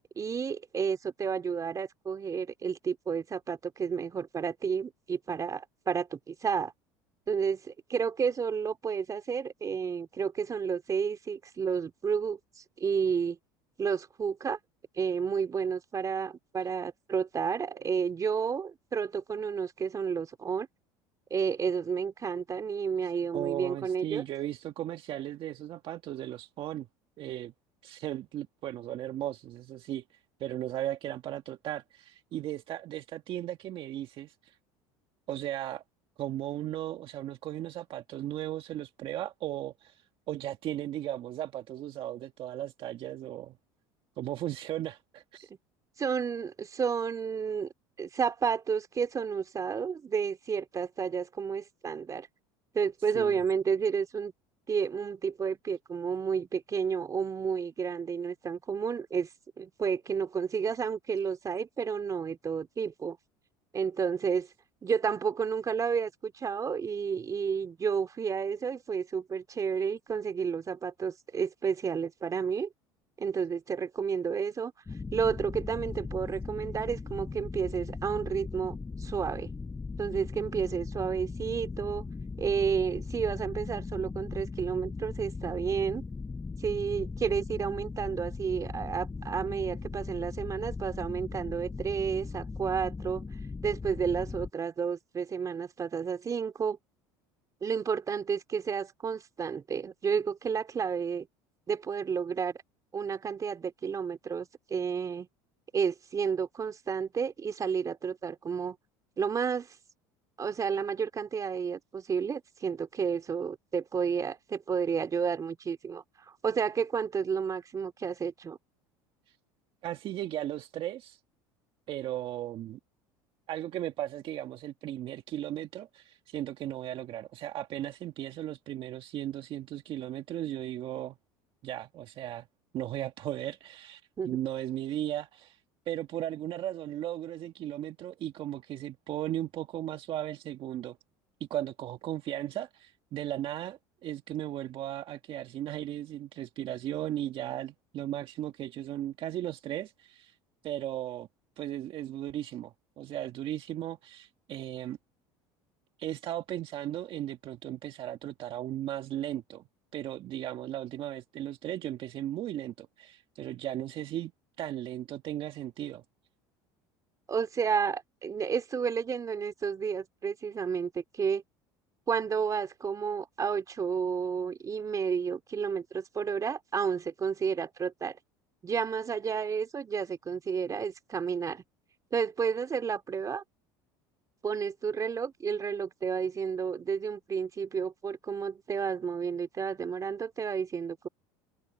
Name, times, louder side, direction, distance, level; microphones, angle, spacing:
voice 1, 0.2-6.7 7.3-13.4 13.8-14.6 15.0-20.7 21.3-24.2 45.5-45.6 46.0-47.7 48.0-52.3 52.7-54.3 54.7-59.3 59.6-63.2 63.7-64.5 64.8-72.7 73.2-74.7 75.1-79.5 80.0-82.0 82.4-86.0 86.6-93.2 93.6-96.8 97.6-101.3 101.7-102.5 102.9-105.3 105.7-108.8 109.2-109.7 110.4-118.6 134.2-134.4 167.3-171.4 172.1-178.2 178.6-181.6 182.1-183.4 184.4-191.1, right 6 dB, 30° right, 3.9 m, -31 dB
voice 2, 23.0-26.9 27.2-27.5 27.8-34.6 35.3-35.8 36.2-43.6 44.2-45.5 53.1-53.3 119.3-119.4 119.8-121.2 121.9-122.8 123.5-131.2 131.6-132.5 132.7-141.0 141.4-150.4 150.6-151.3 151.6-155.0 156.0-159.6 159.9-164.3 164.6-166.0, right 12 dB, 50° right, 1.5 m, -36 dB
sound 1, 74.9-94.5, left 4 dB, 20° left, 5.1 m, -39 dB
supercardioid pair, 100°, 11 cm